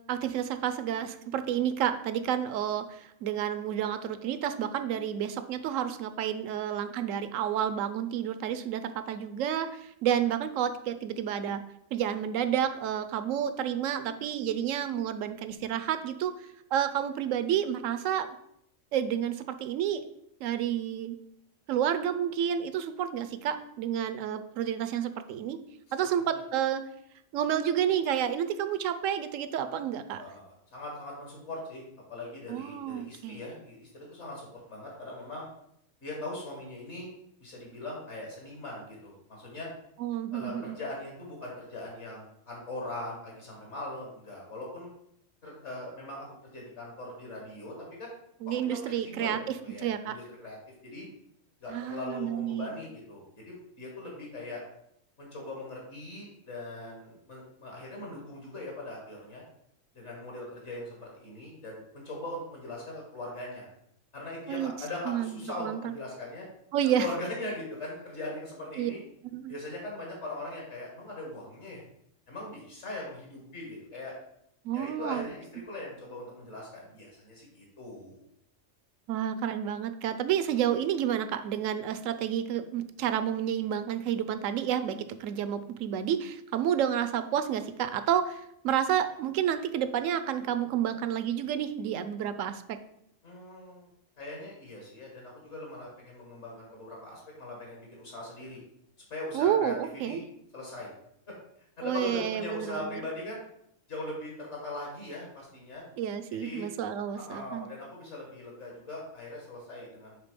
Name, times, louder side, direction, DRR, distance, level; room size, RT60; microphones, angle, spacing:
voice 1, 0.1-11.6 11.9-16.3 16.7-18.3 18.9-20.0 20.4-21.2 21.7-25.6 25.9-26.8 27.3-30.2 32.5-33.4 40.0-40.8 48.4-49.6 49.8-50.1 51.7-52.7 64.5-64.7 65.1-65.9 66.7-67.1 68.8-68.9 69.2-69.5 74.6-75.2 79.1-92.8 99.3-100.2 101.8-103.0 106.0-107.7, right 9 dB, 85° right, 11 dB, 1.0 m, -30 dB
voice 2, 30.1-35.5 36.0-37.1 37.4-39.7 40.3-44.9 45.4-46.3 46.5-48.1 48.5-48.8 49.0-50.6 50.8-51.1 51.6-54.6 55.2-59.4 59.9-63.7 64.1-66.5 67.0-69.0 69.5-71.8 72.3-74.1 74.7-78.2 93.2-93.9 94.2-98.6 99.1-100.2 100.5-100.9 101.3-101.4 101.8-103.4 103.9-105.8 106.4-106.7 107.1-110.2, left 1 dB, 65° left, -2 dB, 2.0 m, -40 dB
7.4 x 3.6 x 5.2 m, 0.75 s
omnidirectional pair, 1.3 m